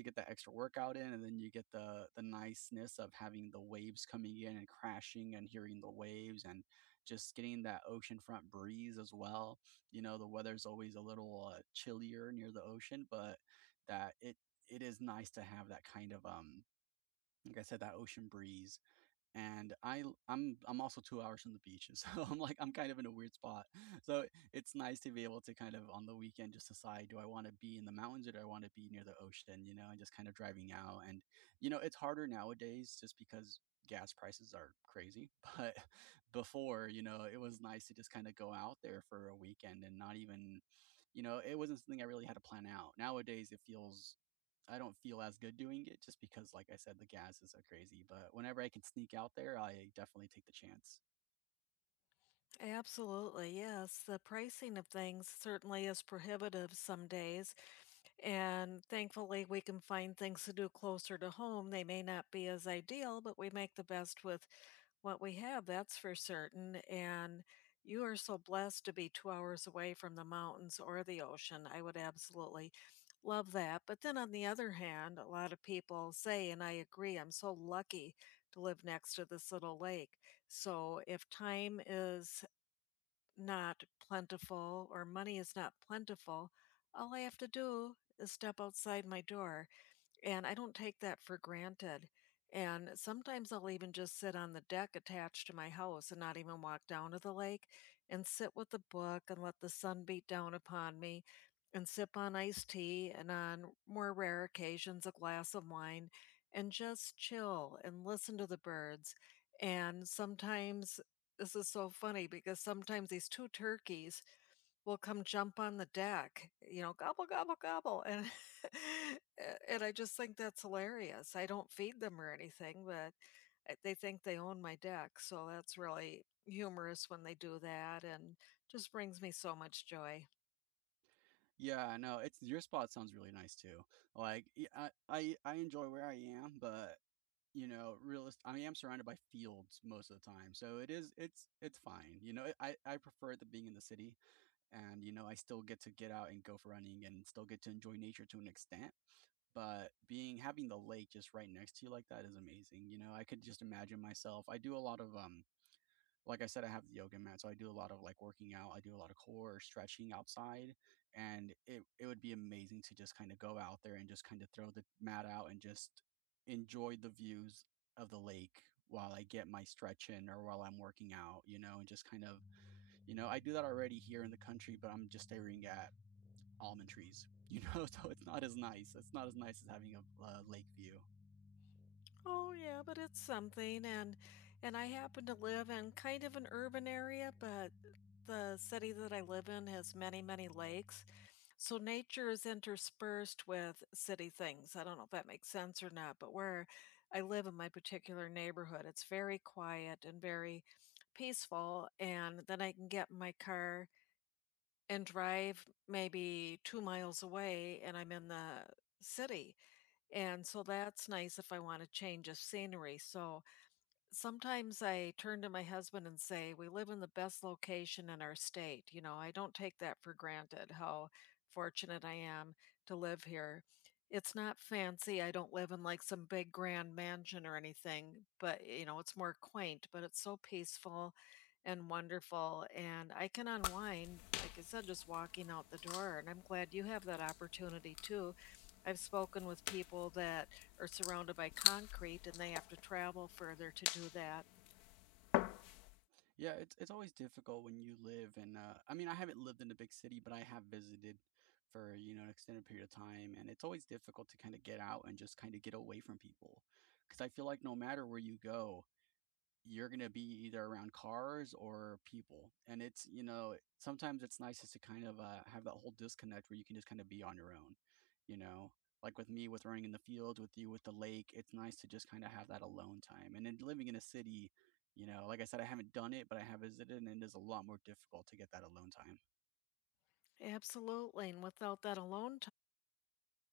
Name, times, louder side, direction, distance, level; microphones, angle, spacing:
voice 1, 0.0-14.3 14.7-16.6 17.4-19.1 19.3-33.6 33.8-44.1 44.7-51.0 131.2-137.0 137.5-149.3 149.5-155.4 156.3-165.9 166.5-167.6 168.0-175.9 176.6-181.0 246.1-258.8 259.6-268.7 269.0-274.7 275.0-279.2, right 21 dB, 75° right, 2.3 m, -50 dB
voice 2, 52.6-82.5 83.4-83.7 84.1-89.9 90.2-92.1 92.5-111.0 111.4-114.5 114.9-130.3 182.2-188.0 188.2-204.0 204.9-208.7 209.0-209.8 210.1-213.7 214.1-223.6 224.1-244.4 280.4-282.5, left 17 dB, 55° left, 0.9 m, -46 dB
sound 1, 172.3-191.3, left 3 dB, 10° left, 6.7 m, -64 dB
sound 2, 233.6-246.0, left 19 dB, 85° left, 1.6 m, -46 dB
cardioid pair, 165°, 5 cm